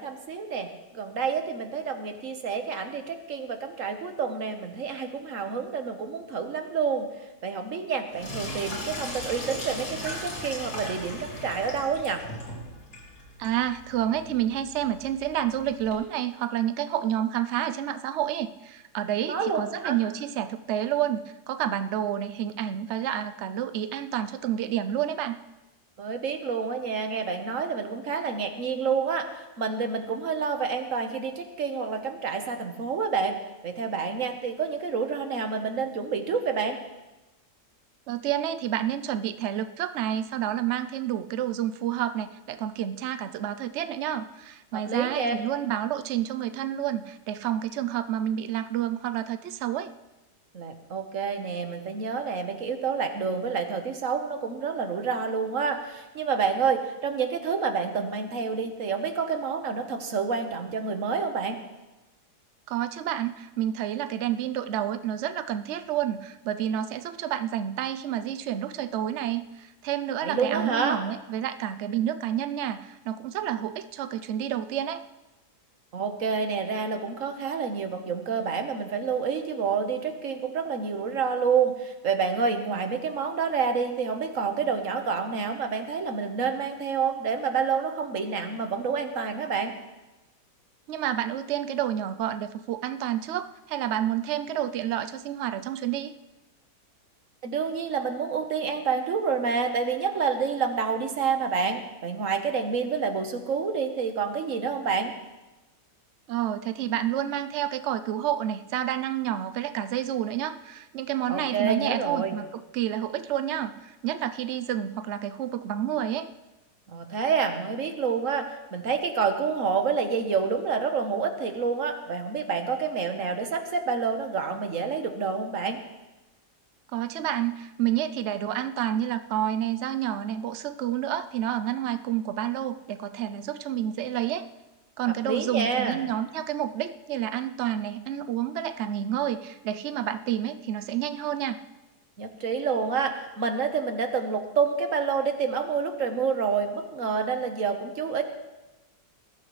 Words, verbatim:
Tham xíu nè, gần đây thì mình thấy đồng nghiệp chia sẻ cái ảnh đi trekking và cắm trại cuối tuần nè, mình thấy ai cũng hào hứng nên mình cũng muốn thử lắm luôn. Vậy không biết nha, bạn thường tìm cái thông tin uy tín về mấy cái tuyến trekking hoặc là địa điểm cắm trại ở đâu á nhỉ? À, thường ấy thì mình hay xem ở trên diễn đàn du lịch lớn này hoặc là những cái hội nhóm khám phá ở trên mạng xã hội ấy. Ở đấy Có thì có luôn rất là hả? nhiều chia sẻ thực tế luôn, có cả bản đồ này, hình ảnh và cả cả lưu ý an toàn cho từng địa điểm luôn đấy bạn. Mới biết luôn á nha, nghe bạn nói thì mình cũng khá là ngạc nhiên luôn á. Mình thì mình cũng hơi lo về an toàn khi đi trekking hoặc là cắm trại xa thành phố á bạn. Vậy theo bạn nha, thì có những cái rủi ro nào mà mình nên chuẩn bị trước vậy bạn? Đầu tiên ấy thì bạn nên chuẩn bị thể lực trước này, sau đó là mang thêm đủ cái đồ dùng phù hợp này, lại còn kiểm tra cả dự báo thời tiết nữa nhá. Hợp Ngoài ra lý ấy, thì nha. luôn báo lộ trình cho người thân luôn để phòng cái trường hợp mà mình bị lạc đường hoặc là thời tiết xấu ấy. Lạc ok nè, mình phải nhớ nè, mấy cái yếu tố lạc đường với lại thời tiết xấu nó cũng rất là rủi ro luôn á. Nhưng mà bạn ơi, trong những cái thứ mà bạn từng mang theo đi thì không biết có cái món nào nó thật sự quan trọng cho người mới không bạn? Có chứ bạn, mình thấy là cái đèn pin đội đầu ấy nó rất là cần thiết luôn, bởi vì nó sẽ giúp cho bạn rảnh tay khi mà di chuyển lúc trời tối này. Thêm nữa Vậy là cái luôn á áo mưa mỏng hả? ấy, với lại cả cái bình nước cá nhân nha, nó cũng rất là hữu ích cho cái chuyến đi đầu tiên ấy. Ok nè, ra là cũng có khá là nhiều vật dụng cơ bản mà mình phải lưu ý chứ bộ đi trekking cũng rất là nhiều rủi ro luôn. Vậy bạn ơi, ngoài mấy cái món đó ra đi thì không biết còn cái đồ nhỏ gọn nào mà bạn thấy là mình nên mang theo không? Để mà ba lô nó không bị nặng mà vẫn đủ an toàn các bạn. Nhưng mà bạn ưu tiên cái đồ nhỏ gọn để phục vụ an toàn trước, hay là bạn muốn thêm cái đồ tiện lợi cho sinh hoạt ở trong chuyến đi? Đương nhiên là mình muốn ưu tiên an toàn trước rồi mà, tại vì nhất là đi lần đầu đi xa mà bạn. Vậy ngoài cái đèn pin với lại bộ sơ cứu đi thì còn cái gì nữa không bạn? Ờ, thế thì bạn luôn mang theo cái còi cứu hộ này, dao đa năng nhỏ với lại cả dây dù nữa nhá. Những cái món Ok, này thì nó nhớ nhẹ thôi rồi. mà cực kỳ là hữu ích luôn nhá. Nhất là khi đi rừng hoặc là cái khu vực vắng người ấy. Ờ, thế à, mới biết luôn á. Mình thấy cái còi cứu hộ với lại dây dù đúng là rất là hữu ích thiệt luôn á. Vậy không biết bạn có cái mẹo nào để sắp xếp ba lô nó gọn mà dễ lấy được đồ không bạn? Có chứ bạn, mình ấy thì để đồ an toàn như là còi này, dao nhỏ này, bộ sơ cứu nữa thì nó ở ngăn ngoài cùng của ba lô để có thể là giúp cho mình dễ lấy ấy. Còn cái Hợp đồ lý dùng thì nên nha. nhóm theo cái mục đích như là an toàn này, ăn uống với lại cả nghỉ ngơi để khi mà bạn tìm ấy thì nó sẽ nhanh hơn nha. Nhất trí luôn á. Mình á thì mình đã từng lục tung cái ba lô để tìm áo mưa lúc trời mưa rồi, bất ngờ nên là giờ cũng chú ý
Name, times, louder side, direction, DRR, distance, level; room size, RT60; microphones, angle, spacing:
voice 1, 0.0-7.1 7.4-12.2 19.3-20.0 26.0-29.3 29.6-33.4 33.6-36.8 44.7-45.3 50.5-61.6 70.2-71.0 75.9-89.7 97.4-105.1 111.3-112.4 116.9-125.8 135.2-136.0 142.2-148.2, right 5 dB, 50° right, 6 dB, 1.4 m, -28 dB
Sink (filling or washing), 8.1-15.9, left 1 dB, 60° left, 3.3 m, -38 dB
voice 2, 13.4-25.4 38.1-49.9 62.7-75.0 90.9-96.1 106.3-116.3 126.9-134.4 135.0-141.6, right 11 dB, 85° right, 10 dB, 0.6 m, -29 dB
20.5 x 13.0 x 3.2 m, 1.1 s
omnidirectional pair, 1.8 m